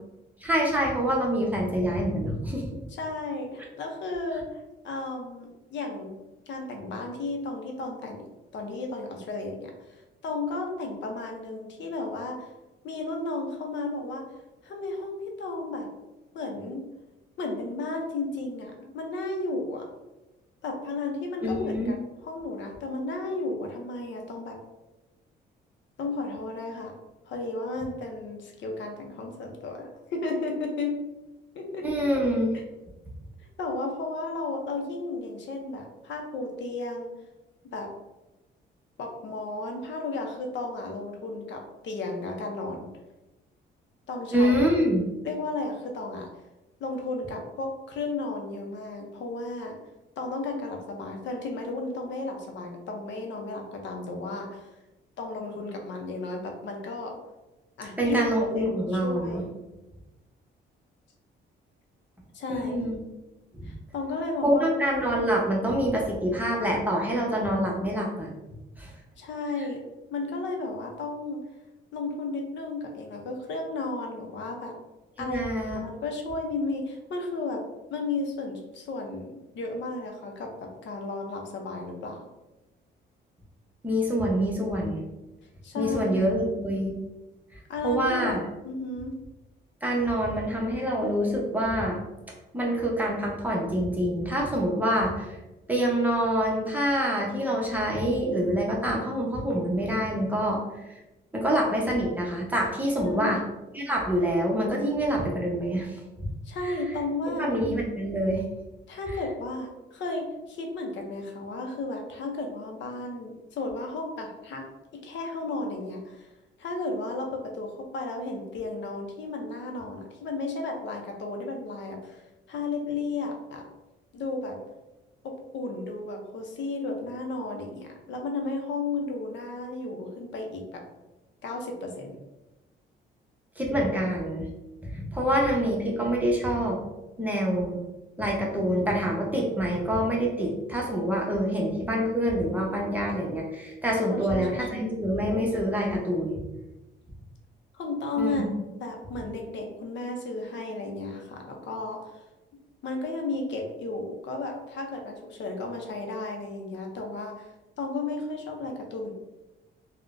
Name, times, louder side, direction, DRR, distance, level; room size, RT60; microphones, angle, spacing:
voice 1, 0.4-2.8 21.4-21.9 31.8-32.6 44.3-45.0 58.0-59.4 62.5-63.0 63.5-63.7 64.4-68.3 68.8-68.9 75.2-75.8 83.8-85.0 85.7-87.0 87.8-88.4 89.8-92.0 92.5-95.4 95.7-100.6 101.3-103.4 103.7-105.9 106.6-106.7 107.4-108.4 133.6-134.5 134.8-136.8 137.2-137.8 138.2-146.4 148.2-148.6, equal, 10° right, -2 dB, 0.7 m, -26 dB
voice 2, 2.9-6.2 6.5-8.3 8.5-12.5 12.8-15.9 16.3-16.8 17.4-19.9 20.6-22.0 22.2-24.6 26.0-26.9 27.3-31.0 31.5-31.9 32.5-32.6 33.6-37.1 37.7-37.9 39.0-42.9 44.1-44.5 45.2-46.3 46.8-49.8 50.2-54.7 55.2-57.2 57.8-59.5 62.3-62.9 63.6-64.8 69.2-69.8 70.1-71.4 71.9-74.7 75.2-77.6 77.9-82.3 85.6-86.3 87.7-88.4 88.6-89.2 103.0-103.4 106.4-107.5 108.9-114.7 114.9-116.3 116.6-122.2 122.5-123.6 124.1-124.6 125.2-130.8 131.4-132.2 144.1-145.0 147.7-148.5 148.8-152.2 152.8-157.5 157.8-159.1, left 2 dB, 65° left, 2 dB, 0.6 m, -34 dB
3.6 x 2.1 x 2.4 m, 1.0 s
cardioid pair, 90°, 20 cm